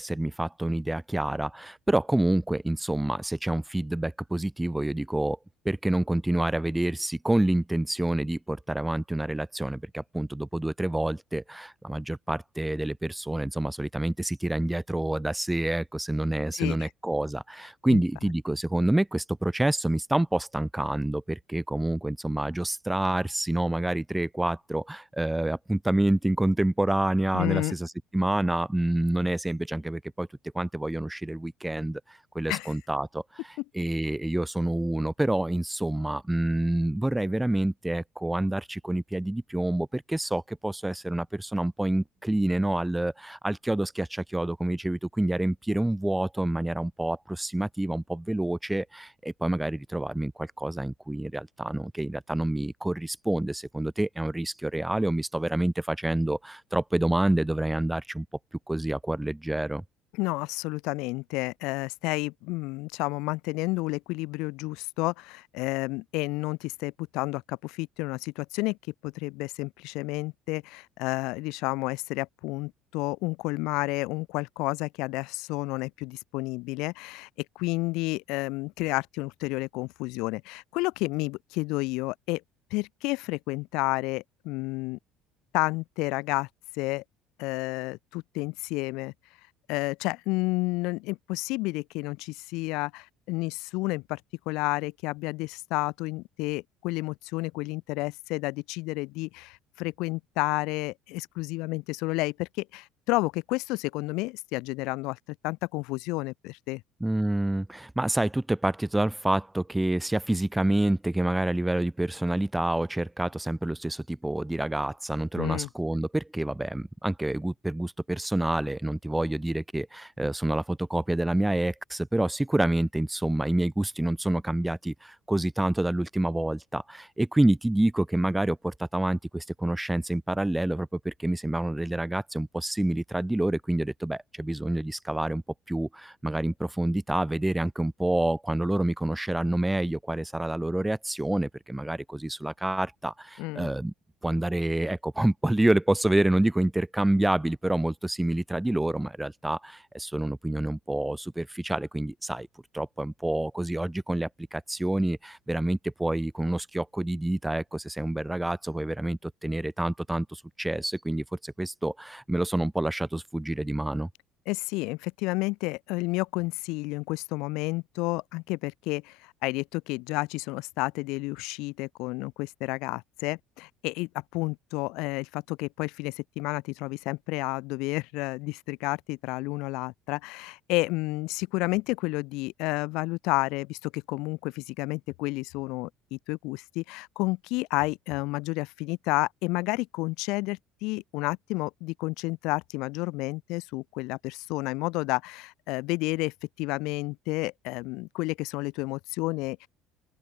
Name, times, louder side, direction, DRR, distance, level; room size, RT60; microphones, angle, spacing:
voice 1, 0.0-5.4 5.6-30.3 30.5-33.2 33.7-58.2 58.7-59.8 107.0-135.4 135.7-143.9 144.2-152.5 152.7-164.1, right 1 dB, 5° right, 5.0 m, -28 dB
voice 2, 16.5-16.9 17.9-18.0 27.3-27.7 32.5-32.7 60.1-68.8 69.0-77.3 77.6-82.4 82.7-85.0 85.5-86.5 86.7-87.0 87.4-89.1 89.7-94.2 94.5-105.2 105.4-106.8 115.4-115.7 143.4-143.7 164.5-199.7, left 23 dB, 75° left, 5.8 m, -31 dB
open air
cardioid pair, 145°, 0 cm